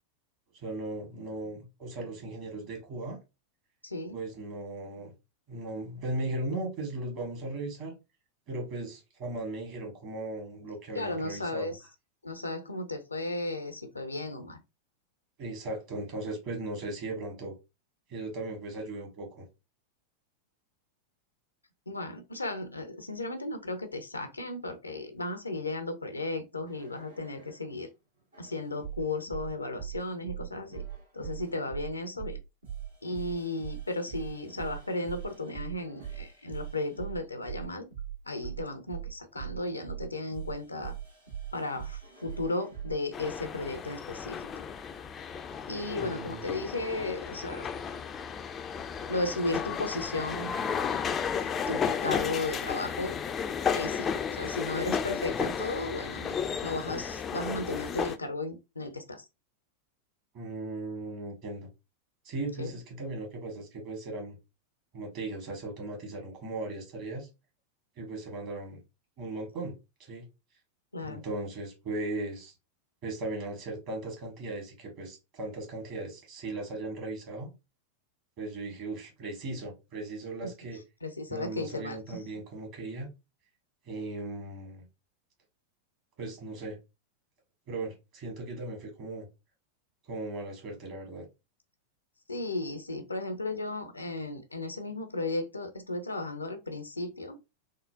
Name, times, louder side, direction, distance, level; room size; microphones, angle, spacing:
voice 1, 0.5-3.2 4.1-5.1 5.5-7.9 8.5-11.7 15.4-17.5 18.1-19.5 46.0-46.5 60.3-61.7 62.2-64.4 64.9-67.3 68.0-68.8 69.2-70.2 71.0-72.5 73.0-77.5 78.4-80.8 81.3-83.1 83.8-84.9 86.2-86.8 87.7-89.3 90.0-91.2, right 2 dB, 45° right, 1.3 m, -37 dB
voice 2, 3.8-4.2 10.9-11.8 12.2-14.6 21.9-27.9 28.4-30.8 31.1-32.4 33.0-37.9 38.2-40.9 41.5-44.5 45.7-47.7 49.1-50.5 51.4-53.2 53.7-56.3 56.6-59.3 62.6-62.7 70.9-71.2 81.0-82.2 92.3-97.4, left 2 dB, 80° left, 0.5 m, -35 dB
Roomy Drums with Techno Kick, 26.7-27.6 28.3-43.0 43.7-44.1, right 9 dB, 75° right, 1.3 m, -41 dB
sound 1, 43.1-58.2, left 7 dB, 25° left, 0.3 m, -33 dB
3.7 x 2.0 x 2.3 m
figure-of-eight pair, 90°, 0 cm